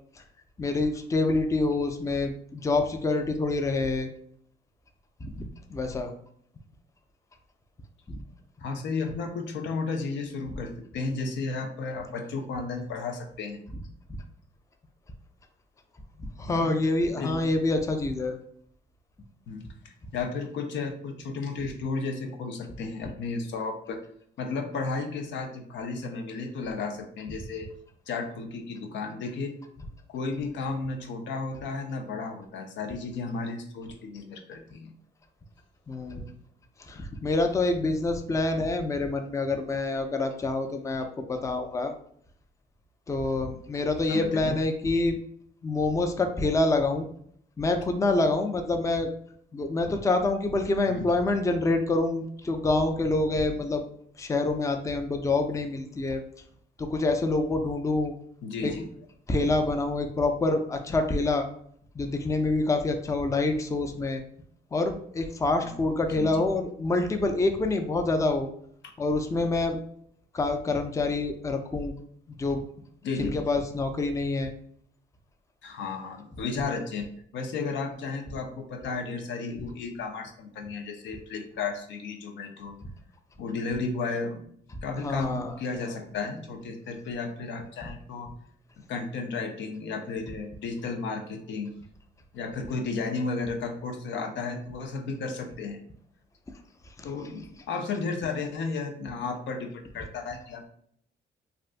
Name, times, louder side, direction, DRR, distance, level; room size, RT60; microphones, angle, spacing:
voice 1, 0.6-4.1 5.2-6.1 8.1-8.2 16.2-18.4 35.9-36.3 36.8-41.9 43.1-45.2 45.6-47.1 47.6-49.1 49.5-53.8 54.2-56.2 56.8-58.1 58.6-58.7 59.3-61.5 61.9-64.2 64.7-68.5 69.0-69.8 70.3-71.9 72.3-72.6 73.2-74.5 85.0-85.5 97.0-97.1, left 2 dB, 15° left, 5 dB, 0.4 m, -26 dB
voice 2, 8.6-13.6 16.5-16.7 17.2-17.3 19.5-24.0 24.4-27.7 28.1-29.5 30.1-34.9 44.1-44.6 50.9-51.0 58.4-58.8 65.6-65.7 66.2-66.3 73.0-73.4 75.6-77.1 77.3-82.8 83.4-84.4 84.8-88.3 88.9-91.7 92.3-95.8 97.0-100.7, left 4 dB, 85° left, 4 dB, 0.6 m, -33 dB
3.3 x 2.5 x 2.4 m, 0.64 s
cardioid pair, 95°, 19 cm